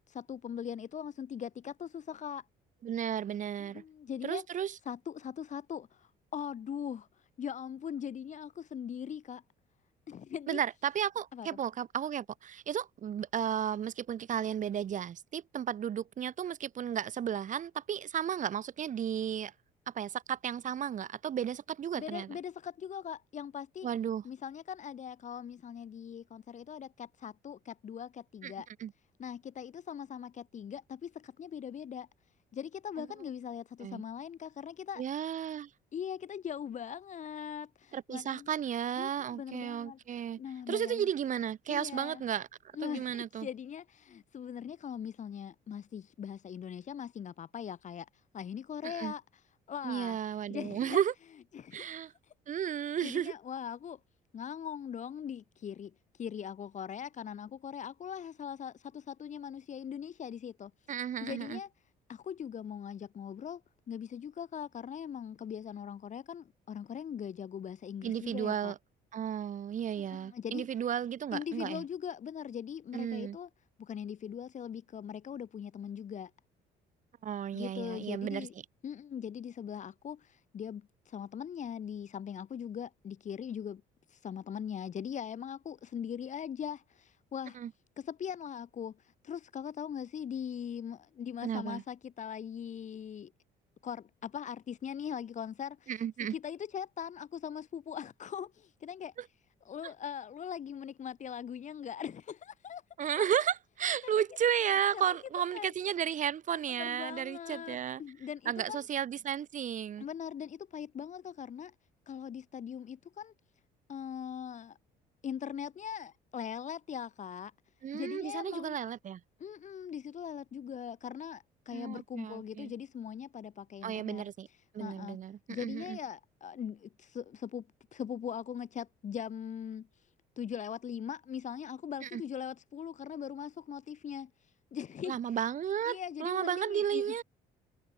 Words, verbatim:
Satu pembelian itu langsung tiga tiket tuh susah, Kak. Bener bener. Mmm, jadinya Terus terus? satu satu satu. Aduh, ya ampun jadinya aku sendiri, Kak. Jadi Bentar, tapi aku apa tuh? kepo kap aku kepo. Itu, b eee, meskipun ki kalian beda jastip, tempat duduknya tuh meskipun nggak sebelahan, tapi sama nggak? Maksudnya di, apa ya, sekat yang sama nggak? Atau beda sekat juga Beda ternyata? beda sekat juga, Kak. Yang pasti Waduh. misalnya kan ada kalau misalnya di konser itu ada cat satu, cat dua, cat Mhm tiga. mhm. Nah, kita itu sama-sama cat tiga tapi sekatnya beda-beda. Jadi kita bahkan nggak bisa lihat satu Oke. sama lain, Kak, karena kita Yah. iya, kita jauh banget. Mana Terpisahkan ya, mhm, oke bener banget. oke. Nah, Terus itu jadi bayangin gimana? Chaos banget iya. nggak? Atau Nah, gimana tuh? jadinya sebenarnya kalau misalnya masih bahasa Indonesia masih nggak apa-apa ya, kayak, "Lah ini Mhm. Korea." Iya, Wah, waduh. jadinya Mmm. jadinya wah aku ngangong dong di kiri kiri aku Korea, kanan aku Korea, akulah salah sa satu-satunya manusia Indonesia di situ. Heeh heeh heeh. Jadinya aku juga mau ngajak ngobrol, nggak bisa juga, Kak, karena emang kebiasaan orang Korea kan orang Korea nggak jago bahasa Inggris juga ya, Kak. Individual. Oh, iya ya. Mhm, jadi Individual gitu nggak? Nggak ya? individual juga, bener. Jadi mereka Mmm. itu bukan individual sih, lebih ke mereka udah punya temen juga. Oh, iya iya Gitu, iya, jadi bener di sih. mhm, jadi di sebelah aku dia sama temennya, di samping aku juga di kiri juga sama temennya. Jadi ya emang aku sendiri aja. Wah, Mhm. kesepianlah aku. Terus Kakak tahu nggak sih di me di Kenapa? masa-masa kita lagi kor apa, artisnya nih lagi konser, Mhm mhm. kita itu chat-an, aku sama sepupu aku. Kita yang kayak, "Lu, eee, lu lagi menikmati lagunya nggak?" Karena kit Lucu ya, karena kon kita kayak komunikasinya dari handphone bener ya, dari chat banget, ya. dan itu Agak kan social distancing. bener, dan itu pahit banget, Kak, karena kalau di stadium itu kan, eee, internetnya lelet ya, Kak. Mmm, di Jadinya sana juga emang lelet ya? mhm, di situ lelet juga karena kayak Oh, oke berkumpul gitu, oke. jadi semuanya pada pakai Oh ya, internet. bener sih. Bener Heeh, bener. Mhm jadinya mhm. ya, eee, se sepup sepupu aku nge-chat jam tujuh lewat lima misalnya, aku balasnya Mhm. tujuh lewat sepuluh karena baru masuk notifnya. Jadi Lama banget iya, jadi lama banget mending i i delay-nya.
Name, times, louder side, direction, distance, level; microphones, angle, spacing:
voice 1, 0.1-2.5 3.6-4.5 4.9-9.4 10.1-10.6 11.3-11.5 21.9-23.9 24.2-28.7 29.2-32.1 32.5-35.0 35.9-38.5 39.0-40.0 40.4-41.1 41.7-42.2 42.7-49.4 49.7-50.2 50.5-51.0 51.5-52.3 53.0-54.0 54.3-60.7 61.2-61.7 62.1-63.6 63.9-68.7 70.0-70.7 71.3-73.5 73.8-76.3 77.5-78.5 78.8-83.8 84.1-87.6 88.0-93.3 93.8-96.0 96.3-99.1 99.7-102.8 103.2-103.3 104.9-105.2 105.5-105.7 106.8-108.8 110.0-111.8 112.1-113.3 113.9-114.8 115.2-117.5 117.9-118.8 119.4-125.2 125.5-130.1 130.4-135.4 135.9-137.0, left 8 dB, 45° left, 3.5 m, -41 dB
voice 2, 2.8-3.8 4.2-4.8 10.5-19.5 19.9-22.3 23.8-24.2 28.4-28.5 28.8-28.9 33.0-33.1 33.8-34.0 35.0-35.7 37.9-40.4 40.7-42.5 42.8-43.5 48.8-49.1 49.8-51.1 51.7-52.1 52.5-53.3 60.9-61.6 68.0-68.8 69.1-71.8 72.9-73.4 77.2-78.5 87.5-87.7 91.4-91.8 95.9-96.3 103.0-108.0 108.5-110.1 117.8-119.2 121.7-122.7 123.8-124.5 124.7-126.0 132.0-132.2 135.1-137.2, right 9 dB, 50° right, 2.5 m, -33 dB
cardioid pair, 110°, 17 cm